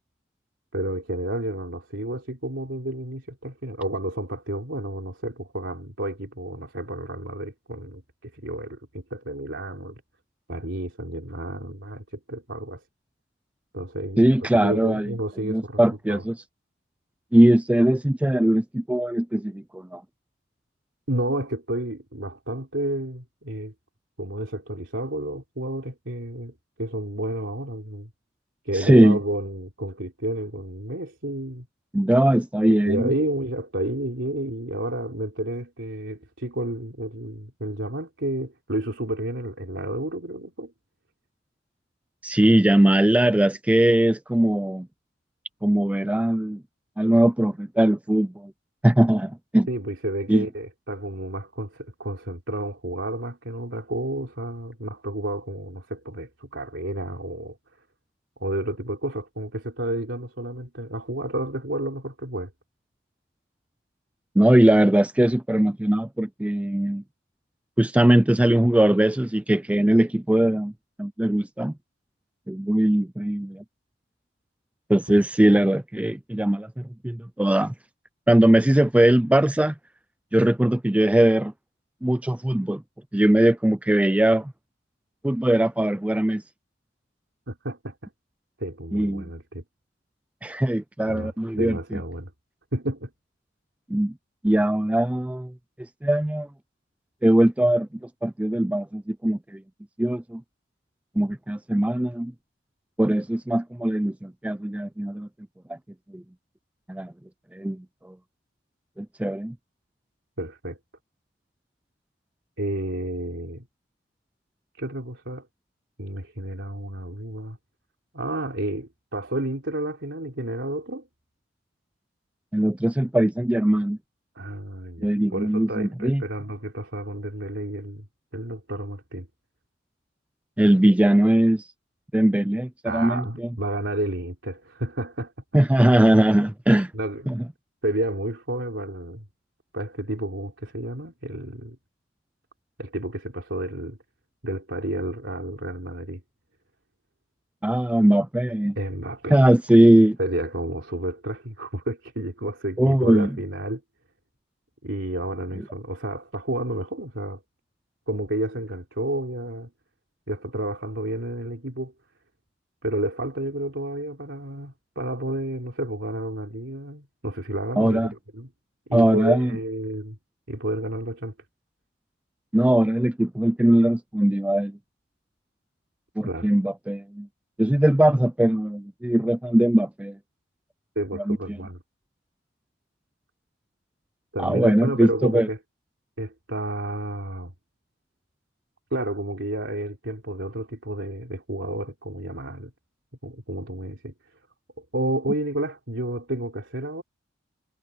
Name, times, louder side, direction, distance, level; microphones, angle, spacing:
voice 1, 0.7-10.0 10.5-12.8 13.7-14.3 14.6-15.8 16.1-16.2 21.1-23.7 24.2-26.5 26.8-28.1 28.7-31.7 32.7-40.7 49.7-57.6 58.4-62.5 75.1-75.2 87.5-88.1 88.6-89.6 91.1-92.3 92.7-93.1 110.4-110.8 112.6-113.6 114.8-115.5 116.0-117.6 118.1-121.1 124.4-128.1 128.3-129.3 132.8-135.3 136.9-137.2 137.8-139.2 139.7-141.8 142.8-144.0 144.4-146.2 148.8-149.5 150.2-153.8 154.8-157.4 158.1-159.7 160.3-161.9 162.8-168.5 168.9-170.2 170.5-171.3 176.2-176.5 181.0-181.8 184.3-185.6 186.2-187.5 188.9-192.7 193.2-194.1 194.9-197.0, right 1 dB, 80° right, 3.7 m, -30 dB
voice 2, 14.2-15.1 15.4-16.4 17.3-20.0 28.8-29.2 31.9-33.0 42.2-44.9 45.6-46.6 47.0-48.5 48.8-49.7 50.3-50.5 64.4-67.0 67.8-70.7 71.0-71.7 72.5-73.6 74.9-77.7 78.3-79.7 80.3-81.5 82.0-82.8 83.1-84.5 85.2-86.4 88.9-89.3 90.4-92.0 93.9-94.1 94.4-95.5 96.0-96.5 97.2-97.9 98.2-99.6 100.0-100.4 101.2-102.3 103.0-105.3 105.7-105.8 106.1-106.2 106.9-107.1 107.5-107.8 109.0-109.5 122.5-124.0 125.0-126.2 130.6-131.7 132.1-133.5 135.5-136.9 137.3-137.4 147.6-148.8 149.3-150.2 152.8-153.3 167.8-168.1 168.9-169.5 172.5-174.8 176.2-177.3 177.6-180.2 181.3-181.4 184.4-185.5, right 1 dB, 5° right, 0.4 m, -20 dB
head